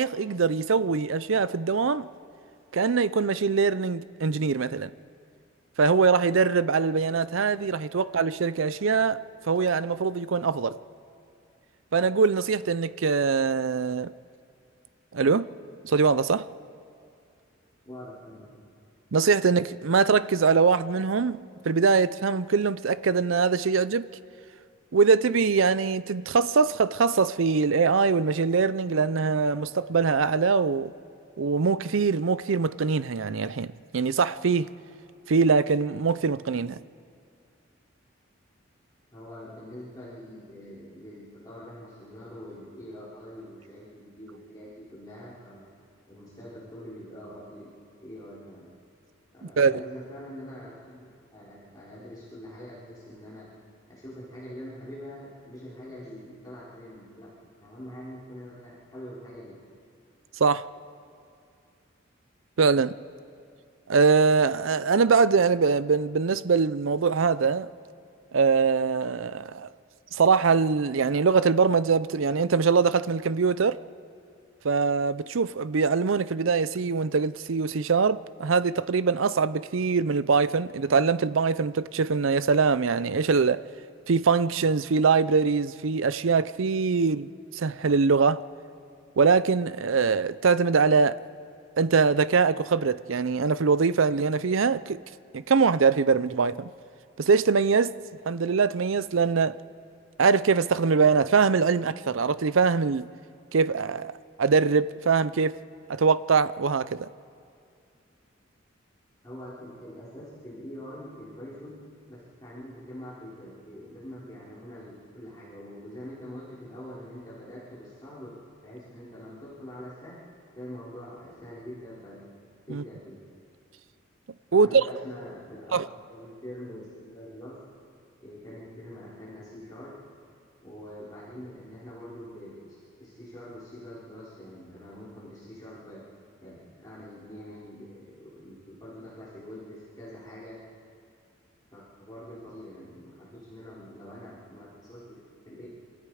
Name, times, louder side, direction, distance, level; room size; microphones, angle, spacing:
voice 1, 0.0-2.1 2.7-4.9 5.8-9.2 9.5-10.8 11.9-14.1 15.1-15.5 15.8-16.5 19.1-21.4 21.6-24.1 24.9-30.9 31.4-34.7 35.3-36.8 49.6-49.8 60.4-60.7 62.6-62.9 63.9-67.7 68.3-69.7 70.1-73.8 74.6-83.6 84.1-88.4 89.2-91.2 91.8-95.0 95.3-96.7 97.2-97.9 98.3-99.6 100.2-103.1 103.5-104.1 104.4-105.6 105.9-107.1 122.7-122.8 124.5-124.8 125.7-125.8, right 5 dB, 80° right, 0.6 m, -23 dB
voice 2, 17.8-18.6 39.1-45.7 46.1-47.7 48.0-48.7 49.3-53.5 53.9-57.3 57.6-59.6 109.2-111.8 112.1-120.2 120.5-122.3 122.6-123.3 124.5-125.8 126.1-127.6 128.2-130.1 130.6-136.0 136.4-140.6 141.7-145.7, equal, 20° left, 4.6 m, -44 dB
27.0 x 26.0 x 5.0 m
head